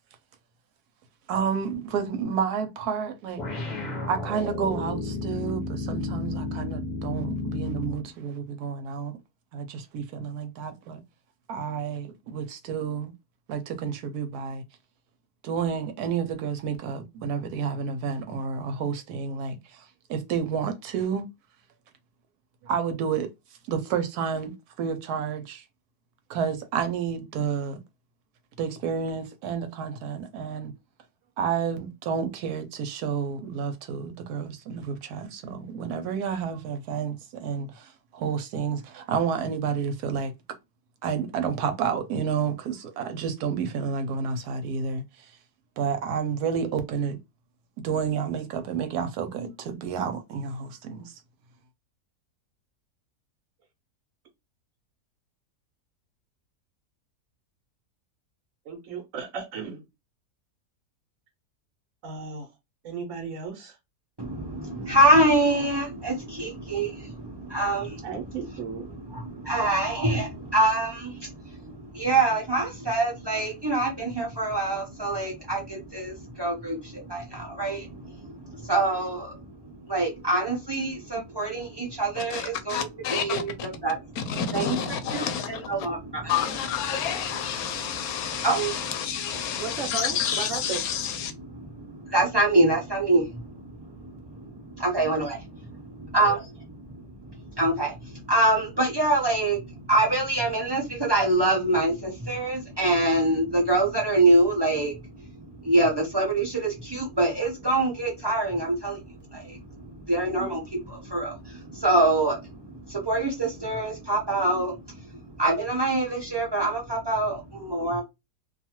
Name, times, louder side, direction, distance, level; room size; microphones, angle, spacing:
voice 1, 1.3-3.4 4.1-9.2 9.5-11.0 11.5-13.1 13.5-14.6 15.4-21.3 22.6-23.3 23.7-25.6 26.3-27.8 28.6-30.7 31.4-40.3 41.0-45.3 45.8-47.2 47.8-51.1, right 6 dB, 80° right, 1.1 m, -30 dB
sound 1, 3.4-8.1, left 3 dB, 35° left, 0.8 m, -32 dB
voice 2, 58.7-59.8 62.0-62.5 62.8-63.8 68.0-68.9 89.6-90.8, right 5 dB, 60° right, 1.0 m, -35 dB
voice 3, 64.2-84.1 84.5-86.3 88.2-88.7 91.7-93.3 94.0-94.5 94.8-95.4 96.1-96.4 96.8-96.9 97.2-109.0 109.3-118.0, right 2 dB, 40° right, 0.3 m, -25 dB
voice 4, 82.2-83.4 84.2-85.9 86.3-91.3, left 8 dB, 75° left, 1.0 m, -29 dB
2.6 x 2.4 x 2.8 m
omnidirectional pair, 1.7 m